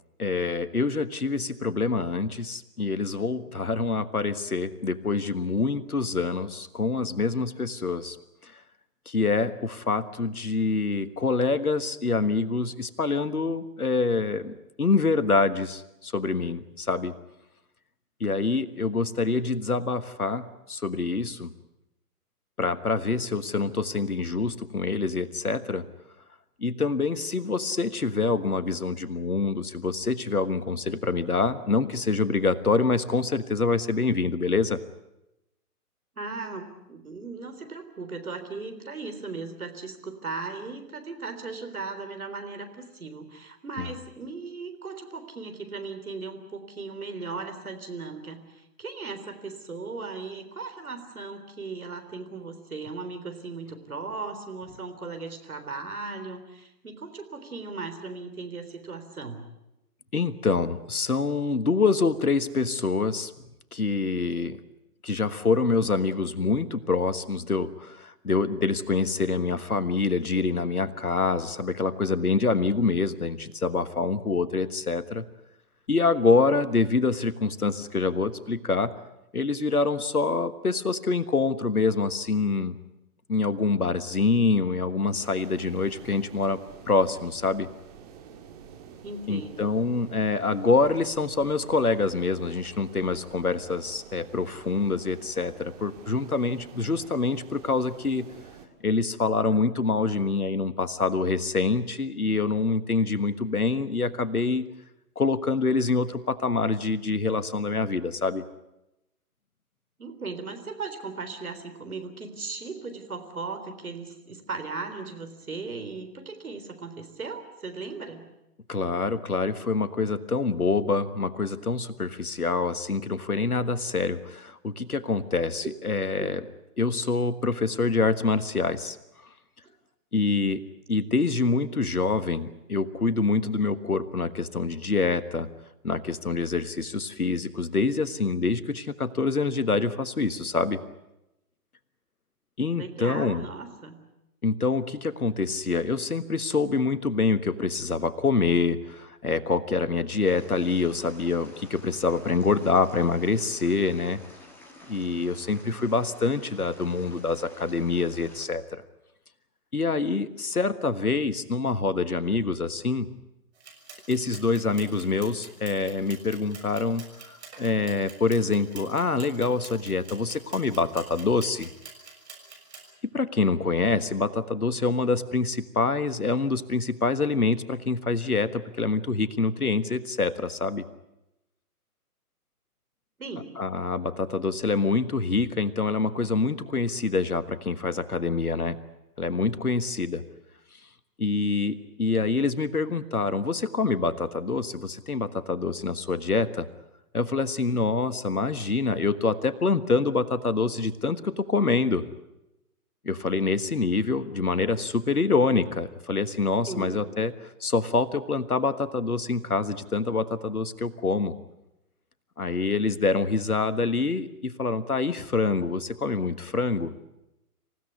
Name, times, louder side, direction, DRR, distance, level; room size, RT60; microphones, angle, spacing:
voice 1, 0.2-8.2 9.1-17.1 18.2-21.5 22.6-25.9 26.6-34.8 43.8-43.9 60.1-63.3 63.7-64.6 65.0-75.2 75.9-78.9 79.3-82.8 83.3-86.6 86.9-87.7 89.3-98.3 98.8-104.7 105.1-108.4 118.7-126.4 126.8-129.0 130.1-130.6 130.9-135.5 135.8-140.8 142.6-143.5 144.4-154.2 154.9-158.8 159.7-163.1 164.1-171.7 173.1-180.8 183.6-188.8 189.2-190.2 191.2-196.7 197.1-202.0 203.0-207.3 207.6-211.3 212.4-216.9, left 4 dB, 75° left, 13 dB, 1.5 m, -26 dB
voice 2, 36.2-59.5 89.0-89.8 110.0-118.2 126.2-126.4 142.8-144.0 183.2-183.5 206.7-207.0, right 4 dB, 70° right, 6 dB, 3.9 m, -37 dB
sound 1, 85.2-98.7, right 7 dB, 25° right, 2.0 m, -48 dB
sound 2, 150.2-158.5, left 1 dB, 5° left, 1.3 m, -50 dB
sound 3, 163.6-172.9, right 5 dB, 45° right, 6.4 m, -47 dB
27.0 x 16.0 x 9.6 m, 0.92 s
figure-of-eight pair, 135°, 46 cm